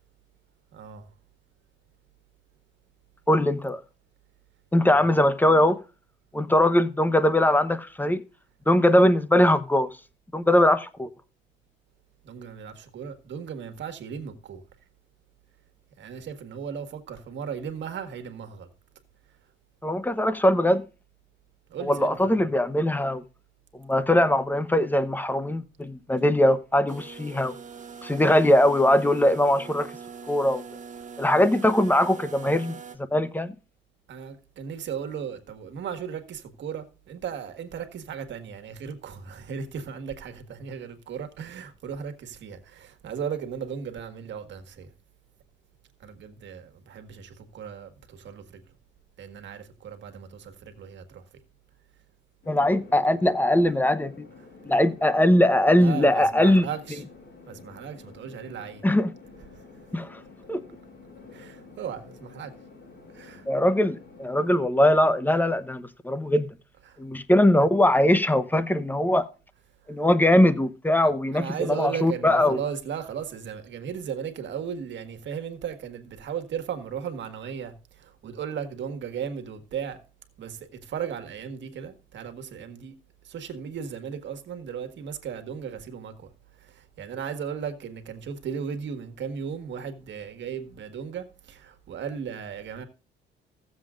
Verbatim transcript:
اه. قول لي انت بقى. انت يا عم زملكاوي اهو، وانت راجل دونجا ده بيلعب عندك في الفريق. دونجا ده بالنسبه لي هجاص، دونجا ده ما بيلعبش كوره. دونجا ما بيلعبش كوره، دونجا ما ينفعش يلم الكور. يعني انا شايف ان هو لو فكر في مره يلمها هيلمها غلط. طب ممكن اسالك سؤال بجد؟ قول لي هو سألني. اللقطات اللي بيعملها، وما طلع مع ابراهيم فايق زي المحرومين بالميداليه وقعد يبوس فيها، بس دي غاليه قوي، وقعد يقول لا امام عاشور ركز في الكوره وبتاع. الحاجات دي تاكل معاكم كجماهير الزمالك يعني؟ انا كان نفسي اقول له طب امام عاشور ركز في الكوره، انت انت ركز في حاجه تانية يعني غير الكوره. يا ريت يبقى عندك حاجه تانية غير الكوره وروح ركز فيها. انا عايز اقول لك ان انا دونجا ده عامل لي عقده نفسيه. انا بجد ما بحبش اشوف الكوره بتوصل له في رجله، لان انا عارف الكوره بعد ما توصل في رجله هي هتروح فين. ده لعيب اقل اقل من العادي يا بيه. لعيب اقل اقل لا ما اقل اسمحلكش، من. ما اسمحلكش ما تقولش عليه لعيب. اوعى ما اسمحلكش. يا راجل يا راجل والله لا لا لا لا، ده انا بستغربه جدا. المشكله ان هو عايشها وفاكر ان هو ان هو جامد وبتاع انا وينافس عايز امام اقول لك عاشور ان بقى و... خلاص، لا خلاص، الزم- جماهير الزمالك الاول يعني فاهم انت كانت بتحاول ترفع من روحه المعنويه وتقول لك دونجا جامد وبتاع. بس اتفرج على الايام دي كده، تعالى بص الايام دي السوشيال ميديا الزمالك اصلا دلوقتي ماسكه دونجا غسيل ومكوى. يعني انا عايز اقول لك ان كان شفت له فيديو من كام يوم واحد آه، جايب دونجا وقال آه، يا جماعه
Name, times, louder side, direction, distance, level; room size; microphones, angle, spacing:
voice 1, 0.7-1.1 4.8-5.1 12.2-14.6 16.0-18.7 21.7-22.4 34.1-44.9 46.0-48.6 49.2-51.3 55.7-57.0 57.5-58.8 59.5-59.6 61.3-62.5 63.1-63.5 66.9-67.0 70.0-70.1 71.0-80.0 80.4-82.9 83.2-92.8, right 7 dB, 65° right, 1.6 m, -36 dB
voice 2, 3.3-3.8 4.7-5.8 6.3-8.2 8.7-9.9 10.3-11.1 19.8-20.8 21.8-23.2 23.8-27.5 28.0-29.9 30.3-30.6 31.2-32.8 33.1-33.5 52.5-54.3 54.6-56.7 58.8-59.1 59.9-60.2 60.5-60.6 63.5-66.4 67.0-69.3 69.9-72.6, left 1 dB, 10° left, 0.9 m, -21 dB
sound 1, 26.9-32.9, right 6 dB, 40° right, 1.3 m, -42 dB
sound 2, 52.4-64.6, left 4 dB, 50° left, 6.4 m, -49 dB
16.0 x 7.4 x 2.5 m
cardioid pair, 90°, 20 cm